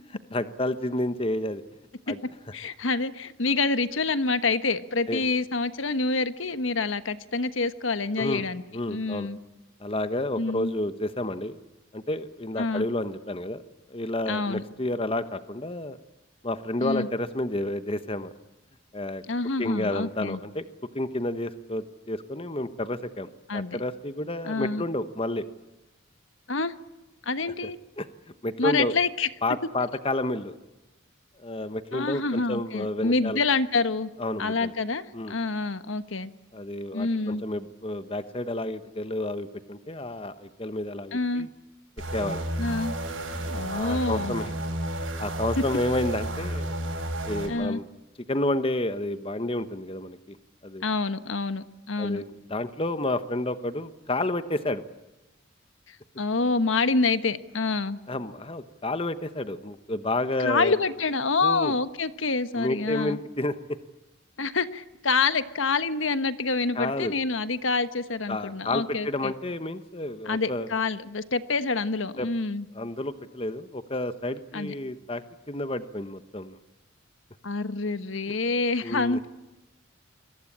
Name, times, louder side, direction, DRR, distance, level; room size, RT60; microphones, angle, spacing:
voice 1, 0.3-1.6 2.1-2.2 5.1-5.2 8.2-8.5 8.7-9.3 9.8-11.6 11.9-13.6 13.9-16.0 16.4-18.3 18.9-19.2 19.6-20.6 20.9-25.5 27.6-27.7 28.0-28.1 28.4-28.9 29.4-30.5 31.4-33.4 34.2-34.7 35.1-35.4 36.5-41.5 42.1-42.4 43.3-44.5 45.2-46.7 47.3-47.9 48.3-50.4 50.6-50.8 52.0-54.8 58.1-60.8 61.4-61.7 62.5-63.6 66.7-67.1 68.3-70.7 72.2-72.3 72.7-76.6 78.8-79.2, left 1 dB, 30° left, 11 dB, 1.1 m, -30 dB
voice 2, 2.5-8.6 8.9-9.4 10.4-10.7 12.6-12.9 14.3-14.6 16.8-17.1 19.3-20.4 23.5-23.8 24.4-24.8 26.5-26.7 27.2-27.8 28.6-29.3 31.9-34.1 34.4-36.3 36.9-37.4 41.1-41.5 42.6-42.9 43.5-44.3 47.5-47.8 50.8-52.2 55.9-58.0 60.4-63.2 64.4-69.3 70.2-72.6 74.5-74.7 77.4-79.3, left 3 dB, 75° left, 12 dB, 1.3 m, -27 dB
sound 1, 42.0-47.5, right 1 dB, 80° right, 7.6 m, -32 dB
29.0 x 23.0 x 8.7 m, 1.0 s
head